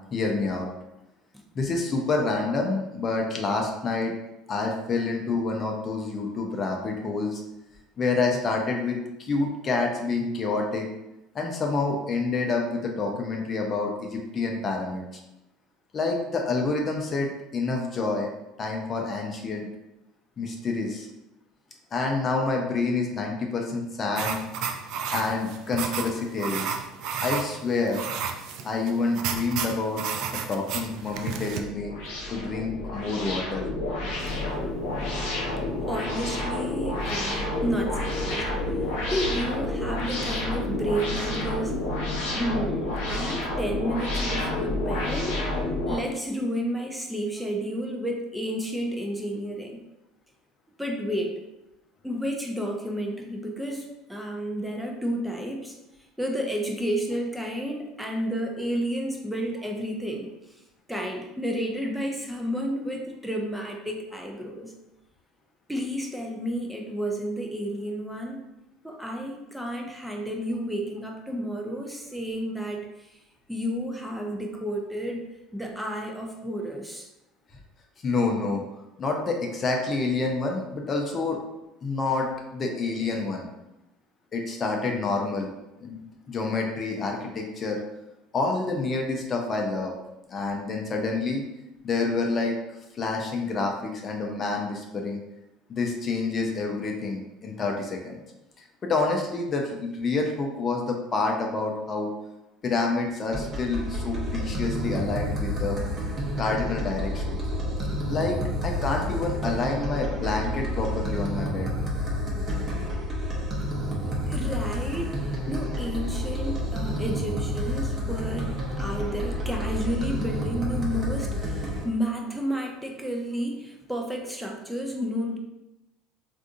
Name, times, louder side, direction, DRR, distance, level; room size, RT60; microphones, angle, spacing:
voice 1, 0.1-0.7 1.5-4.1 4.5-7.4 8.0-10.9 11.3-15.0 15.9-18.3 18.6-19.7 20.4-21.1 21.9-24.4 25.1-26.8 27.2-28.0 28.6-30.0 30.5-33.6 78.0-78.6 79.0-81.4 81.8-83.5 84.3-85.5 85.8-86.0 86.3-87.8 88.3-89.9 90.3-91.4 91.8-92.5 92.9-95.2 95.7-98.2 98.8-102.1 102.6-105.8 106.4-107.4 108.1-108.4 108.6-111.7, left 3 dB, 35° left, 1 dB, 0.6 m, -28 dB
sound 1, 24.2-31.6, right 7 dB, 60° right, 0.3 m, -32 dB
sound 2, 30.9-46.0, left 1 dB, 70° left, 0.8 m, -29 dB
voice 2, 35.8-41.8 42.3-45.5 45.9-49.8 50.8-51.4 52.0-55.8 56.2-60.3 60.9-64.7 65.7-68.4 68.8-73.1 73.5-77.1 114.2-125.4, equal, ahead, 1 dB, 0.7 m, -31 dB
sound 3, 103.3-121.8, equal, 30° right, 1.0 m, -29 dB
3.5 x 2.6 x 2.6 m, 0.94 s
hypercardioid pair, 70°, 0 cm